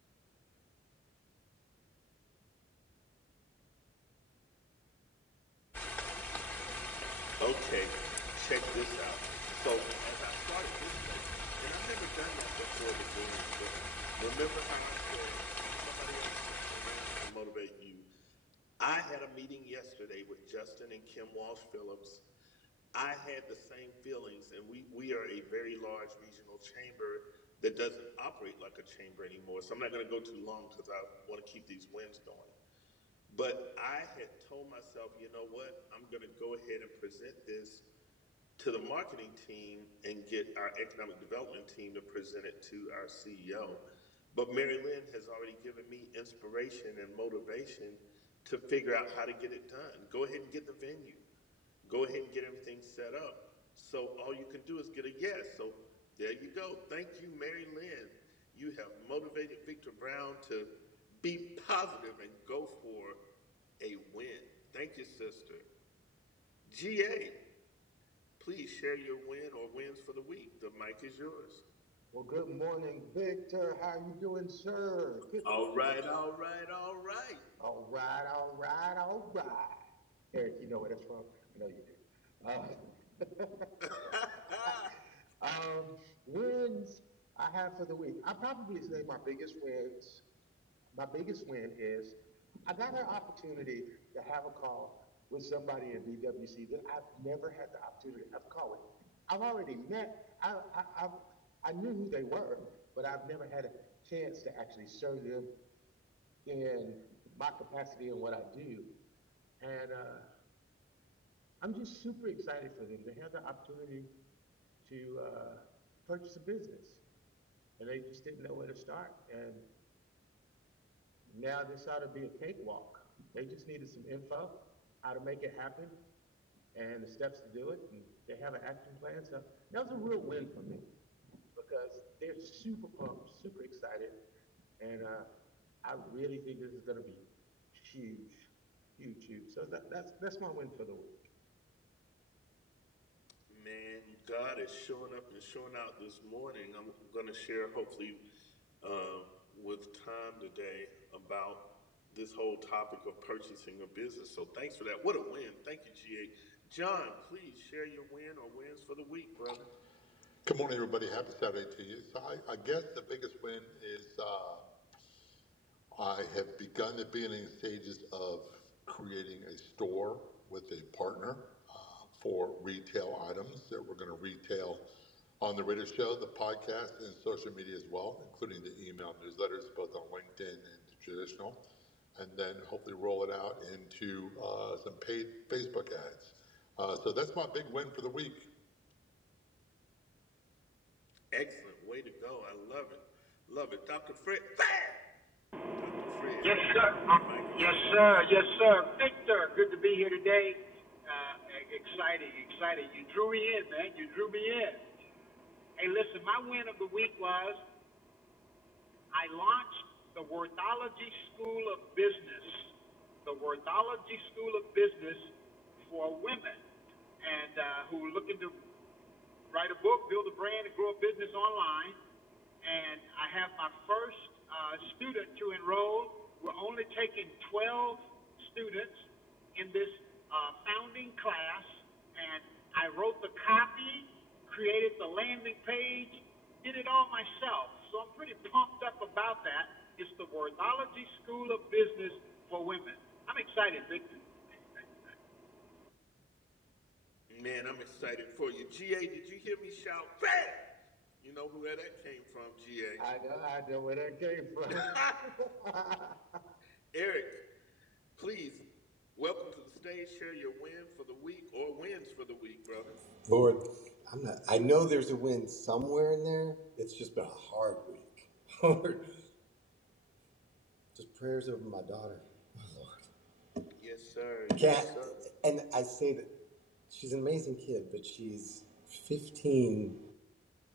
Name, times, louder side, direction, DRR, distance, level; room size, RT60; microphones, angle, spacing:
sound 1, 5.7-17.3, left 1 dB, 10° left, 1.1 m, -41 dB
voice 1, 7.4-7.9 8.4-13.7 14.2-15.4 15.7-18.0 18.8-22.2 22.9-27.2 27.6-32.5 33.3-37.8 38.6-43.8 44.3-48.0 48.5-51.2 51.8-53.3 53.8-55.7 56.2-58.2 58.5-60.7 61.1-63.1 63.8-64.4 64.7-65.6 66.6-67.3 68.4-71.6 75.4-77.4 83.8-84.9 143.5-148.5 148.8-149.3 149.5-151.6 152.1-159.6 191.3-193.0 193.5-195.0 195.8-196.5 197.2-198.0 247.3-250.6 251.2-253.0 254.7-255.2 256.9-257.3 258.2-258.6 259.2-263.0 273.8-275.3, left 2 dB, 85° left, 2 dB, 2.4 m, -41 dB
voice 2, 72.1-75.4 77.6-79.8 80.3-81.2 81.5-81.8 82.4-82.9 83.2-83.5 84.7-85.0 85.4-87.0 87.4-90.2 90.9-92.1 92.6-93.8 94.1-94.9 95.3-98.8 99.3-100.1 100.4-101.1 101.6-102.7 103.0-103.7 104.1-105.5 106.5-107.0 107.3-108.8 109.6-110.3 111.6-114.1 114.9-115.6 116.1-116.8 117.8-119.6 121.3-123.1 123.3-124.5 125.0-125.9 126.7-129.4 129.7-130.8 131.7-131.9 132.2-134.1 134.8-135.3 135.8-137.2 137.8-138.3 139.0-141.1 253.0-254.8 255.4-256.1, right 3 dB, 80° right, 6 dB, 1.8 m, -41 dB
voice 3, 160.0-164.7 165.0-165.3 165.9-168.6 168.9-170.2 170.5-171.4 171.7-175.1 175.4-181.5 182.1-188.5, left 2 dB, 30° left, 7 dB, 1.4 m, -41 dB
voice 4, 195.5-207.6 209.1-209.8 210.1-212.7 213.0-222.0 222.6-226.1 226.4-228.1 228.4-229.1 229.5-230.0 230.3-231.8 232.1-234.1 234.4-236.2 236.5-239.7 240.0-242.2 242.5-245.9, right 1 dB, 10° right, 9 dB, 1.1 m, -34 dB
voice 5, 263.3-263.6 264.1-268.0 268.5-269.0 271.0-272.2 272.5-273.0 273.5-273.7 274.5-274.9 275.4-276.2 276.9-278.6 278.9-279.9, right 2 dB, 40° right, 8 dB, 1.2 m, -32 dB
26.0 x 19.5 x 6.0 m, 0.93 s
head